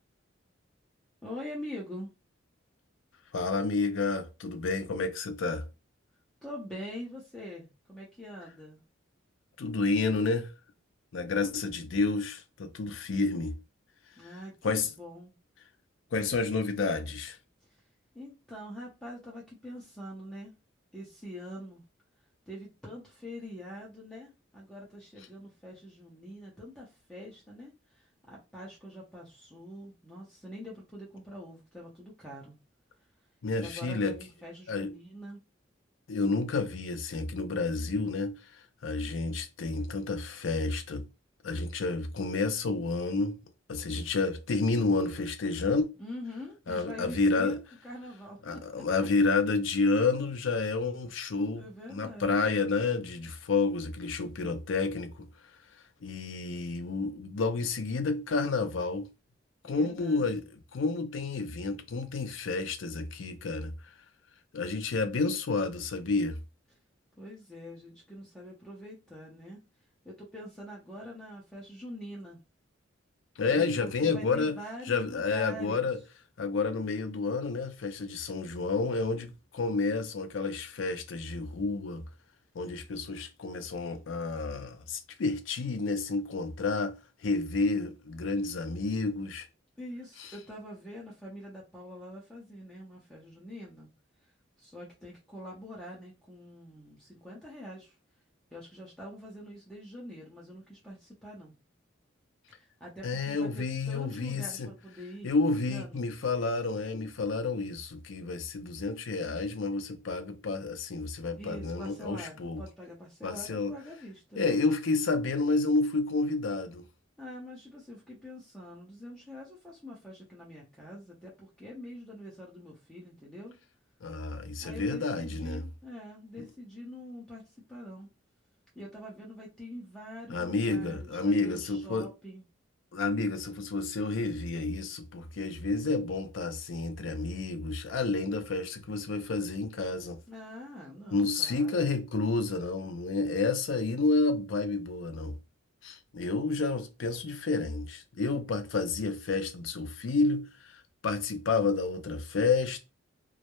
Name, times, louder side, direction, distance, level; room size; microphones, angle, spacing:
voice 1, 1.2-2.1 6.4-8.8 14.1-15.3 18.1-20.5 20.9-21.8 22.5-32.6 33.6-35.4 46.0-48.9 51.6-52.6 59.6-60.3 67.2-69.6 70.0-72.4 73.4-75.9 89.8-93.9 94.6-98.0 98.5-101.5 102.5-106.0 111.4-114.6 117.2-123.6 124.6-128.1 128.7-132.4 140.3-141.9, equal, 5° left, 0.6 m, -45 dB
voice 2, 3.3-5.7 9.6-10.5 11.1-13.6 14.6-14.9 16.1-17.4 33.4-34.2 34.7-35.0 36.1-38.4 38.8-41.1 41.4-43.4 43.7-45.9 46.7-47.6 48.5-51.7 51.9-55.3 56.0-59.1 59.6-60.4 60.7-63.7 64.5-66.4 73.4-74.6 74.9-76.0 76.4-82.0 82.5-87.0 87.2-89.5 103.0-104.7 105.2-112.6 113.2-113.8 114.4-116.8 124.0-125.6 130.3-132.1 132.9-140.2 141.1-145.4 145.8-152.8, left 3 dB, 70° left, 0.5 m, -30 dB
2.3 x 2.0 x 2.9 m
head